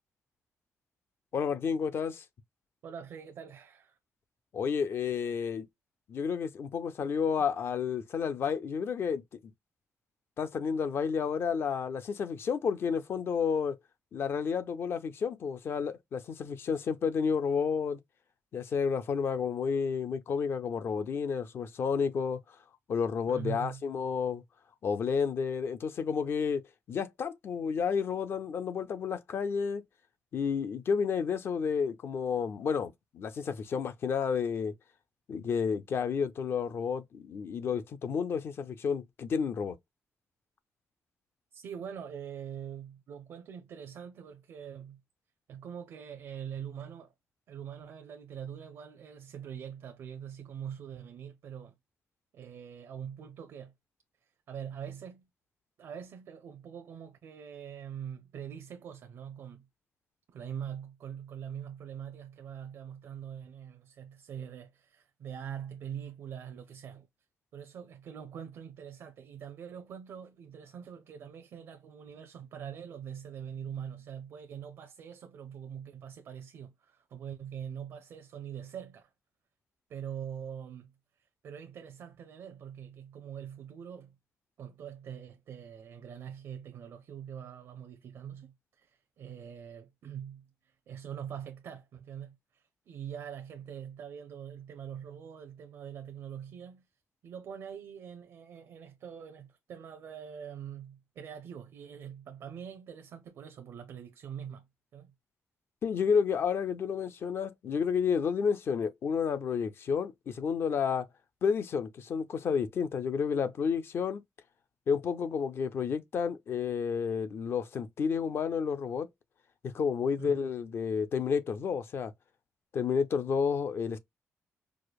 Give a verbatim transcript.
Hola Martín, ¿cómo estás? Hola Freddy, ¿qué tal? Oye, eh, yo creo que un poco salió a- al, sale al baile, yo creo que t- está saliendo al baile ahora la, la ciencia ficción porque en el fondo la realidad tocó la ficción, pues, o sea, la, la ciencia ficción siempre ha tenido robots, ya sea de una forma como muy, muy cómica como Robotines, los supersónicos, o los robots de Ujú. Asimov, o Blender, entonces como que ya están, pues, ya hay robots dan- dando vueltas por las calles. ¿Y, y qué opináis de eso de como, bueno, la ciencia ficción más que nada de, de que, que ha habido en todos los robots y, y los distintos mundos de ciencia ficción que tienen robots? Sí, bueno, eh, lo encuentro interesante porque es como que el, el humano, el humano en la literatura igual eh, se proyecta, proyecta así como su devenir, pero eh, a un punto que, a ver, a veces, a veces te- un poco como que mm, predice cosas, ¿no? Con, con la misma, con, con las mismas problemáticas que va, que va mostrando en, en, no sé, esta serie de, de arte, películas, lo que sea. Por eso es que lo encuentro interesante. Y también lo encuentro interesante porque también genera como universos paralelos de ese devenir humano. O sea, puede que no pase eso, pero como que pase parecido. O puede que no pase eso ni de cerca. Pero, pero es interesante de ver porque es como el futuro con todo este, este engranaje tecnológico que va, va modificándose, eh, eso nos va a afectar, ¿me entiendes? Y ya la gente está viendo el tema de los robots, el tema de la tecnología, y lo pone ahí en, en, en esto, en estos temas de, mm, creativos. Y para mí es interesante por eso, por la predicción misma. ¿Entiendes? Sí, yo creo que ahora que tú lo mencionas, yo creo que tiene dos dimensiones. Uno, la proyección y segundo, la predicción, que son cosas distintas. Yo creo que la proyección es un poco como que proyectan eh, los sentires humanos en los robots. Y es como muy Ujú. del, de Terminator dos. O sea, Terminator dos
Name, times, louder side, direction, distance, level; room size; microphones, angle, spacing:
voice 1, 1.3-2.2 4.5-5.7 6.1-9.2 10.4-13.8 14.1-18.0 18.5-22.4 22.9-24.4 24.8-26.6 26.9-29.8 30.3-34.7 35.3-39.8 105.8-111.1 111.4-114.2 114.9-119.1 119.6-122.1 122.7-124.0, left 6 dB, 50° left, 0.5 m, -31 dB
voice 2, 2.8-4.0 23.3-23.8 41.5-45.0 45.5-47.1 47.5-51.7 52.3-53.7 54.5-55.3 55.8-59.7 60.3-67.1 67.5-79.1 79.9-80.9 81.4-84.1 84.6-96.9 97.2-104.7 104.9-105.1 120.2-120.5, right 8 dB, 65° right, 0.5 m, -43 dB
4.8 x 2.0 x 2.3 m
wide cardioid pair, 165°, 5 cm